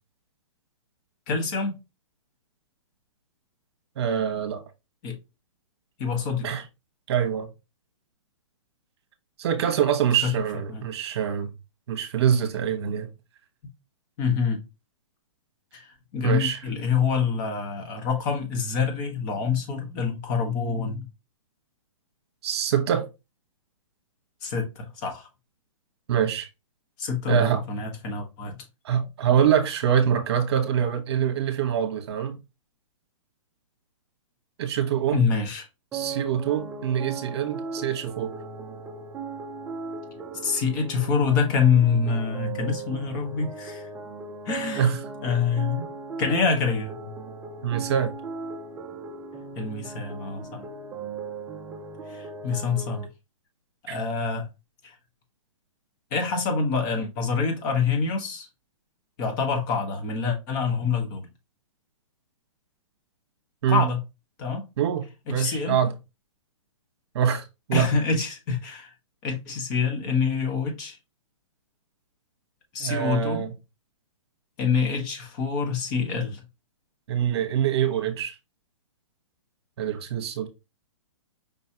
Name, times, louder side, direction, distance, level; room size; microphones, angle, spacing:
voice 1, 1.3-1.8 5.0-5.2 6.0-6.5 10.2-10.3 10.7-10.8 14.2-14.6 15.7-21.1 24.4-25.3 27.0-28.6 35.1-35.7 40.4-43.9 44.4-44.9 45.2-45.9 46.2-47.1 49.6-50.6 52.1-53.1 53.8-54.5 54.8-54.9 56.1-58.5 59.2-61.3 63.7-64.0 64.4-64.7 65.3-65.8 67.7-68.9 69.2-71.0 72.7-73.5 74.6-76.4, left 5 dB, 35° left, 1.4 m, -26 dB
voice 2, 4.0-4.6 6.4-6.6 7.1-7.5 9.4-11.5 11.9-13.1 16.2-16.6 22.4-23.1 26.1-26.5 27.3-27.6 28.8-32.4 34.6-35.2 35.9-38.3 44.8-45.0 47.6-48.1 53.9-54.0 63.6-63.9 64.8-65.9 67.1-67.9 72.8-73.5 77.1-78.4 79.8-80.5, right 9 dB, 55° right, 1.0 m, -24 dB
sound 1, 35.9-53.1, right 4 dB, 10° right, 0.4 m, -38 dB
5.2 x 3.1 x 2.8 m
hypercardioid pair, 150°, 17 cm